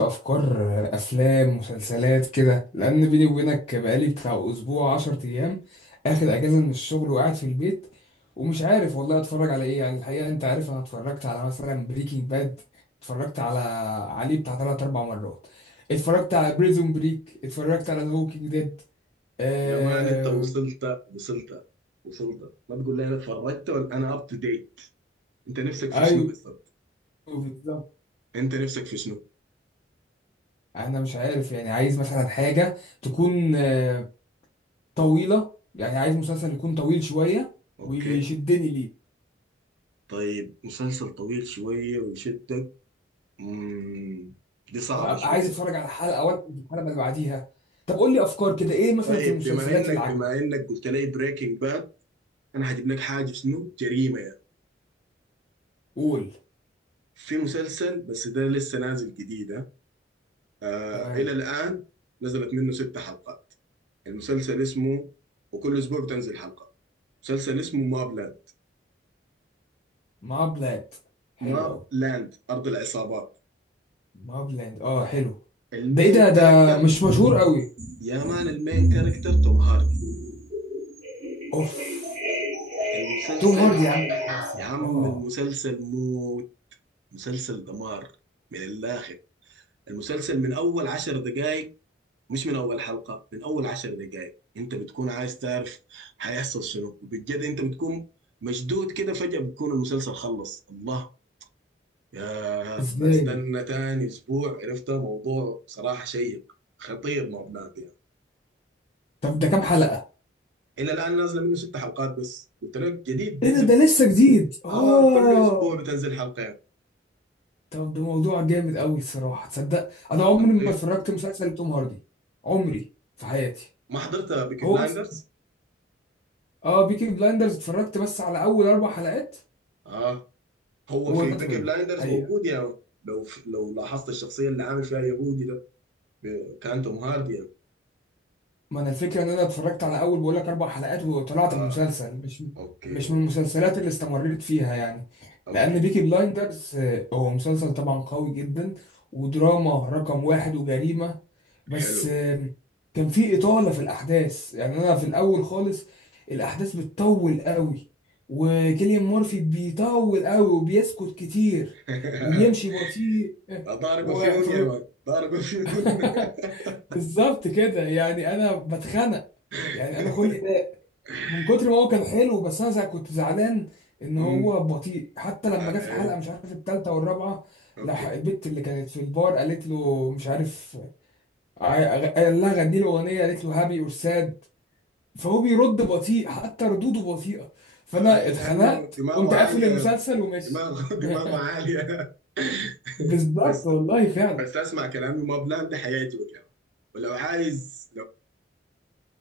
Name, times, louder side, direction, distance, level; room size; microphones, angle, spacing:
voice 1, 0.0-7.8 8.4-12.5 13.0-17.1 17.4-18.7 19.4-20.5 25.9-26.3 27.3-27.8 30.7-34.0 35.0-35.4 35.7-37.5 37.8-38.9 44.9-47.4 47.9-50.1 56.0-56.3 60.9-61.2 70.2-70.8 71.4-71.8 74.1-75.3 75.9-77.7 81.5-82.1 83.4-85.2 102.8-103.4 109.2-110.0 113.4-115.7 117.7-122.0 122.4-122.8 123.2-123.7 124.6-124.8 126.6-129.3 131.1-131.6 132.0-132.2 138.7-142.5 142.9-148.7 149.1-151.1 151.7-152.5 152.9-155.8 156.3-157.8 158.3-161.7 162.2-163.6 164.0-164.7 165.7-166.3 166.9-169.2 169.7-170.7 171.3-173.7 174.0-177.4 177.8-180.9 181.6-184.3 185.2-187.5 187.9-188.8 189.2-190.5 191.0-191.4 193.0-194.4, left 1 dB, 35° left, 0.4 m, -23 dB
voice 2, 19.6-21.6 22.0-24.9 25.5-26.5 28.3-29.2 37.8-38.2 40.1-42.7 43.4-44.3 44.7-45.5 49.1-51.9 52.5-54.3 57.2-59.7 60.6-61.8 62.2-63.4 64.1-65.1 65.5-66.5 67.2-68.3 71.4-73.3 75.7-76.8 78.0-79.9 82.9-83.7 84.5-86.5 87.1-88.1 88.5-89.2 89.9-91.7 92.3-98.0 98.4-101.1 102.1-106.4 106.8-107.9 110.8-113.7 114.7-116.5 120.6-120.7 123.9-125.1 129.9-130.2 130.9-132.7 133.0-135.6 136.2-137.5 141.5-141.8 142.6-143.2 145.5-145.8 151.7-152.1 161.9-162.9 163.7-167.0 169.5-170.4 171.1-171.5 174.2-174.5 175.6-176.1 177.8-178.1 187.9-189.9 190.4-192.1 192.4-193.2 193.4-193.6 194.4-196.4 196.9-197.7 197.9-198.0, right 2 dB, 80° right, 0.5 m, -29 dB
sound 1, 77.0-77.5 77.8-84.7, right 1 dB, 40° right, 1.0 m, -25 dB
2.7 x 2.1 x 2.3 m
head